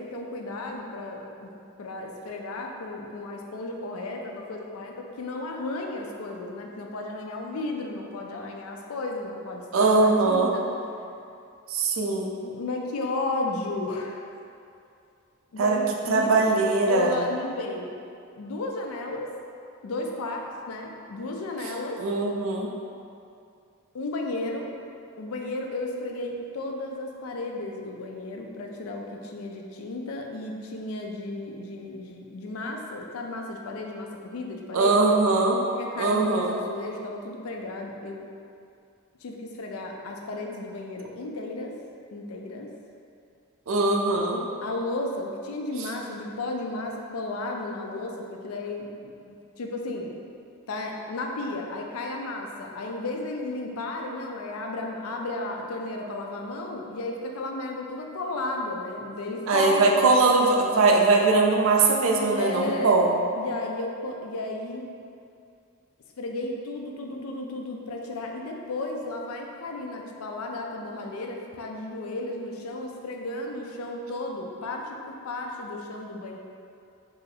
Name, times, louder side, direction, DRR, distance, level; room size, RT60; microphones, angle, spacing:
voice 1, 0.0-1.5 1.8-10.6 12.4-14.2 15.5-16.5 16.9-17.9 18.4-19.3 19.8-22.0 23.9-24.7 25.2-35.1 35.7-38.3 39.2-41.8 42.1-42.7 44.6-50.1 50.7-60.2 62.4-63.0 63.3-64.8 66.2-76.4, left 2 dB, 85° left, 1 dB, 0.4 m, -33 dB
voice 2, 9.7-10.5 11.7-12.3 15.6-15.8 16.1-17.1 22.0-22.7 34.7-35.6 36.0-36.5 43.7-44.4 59.5-63.1, right 3 dB, 65° right, 1 dB, 0.4 m, -21 dB
2.7 x 2.5 x 4.0 m, 2.5 s
head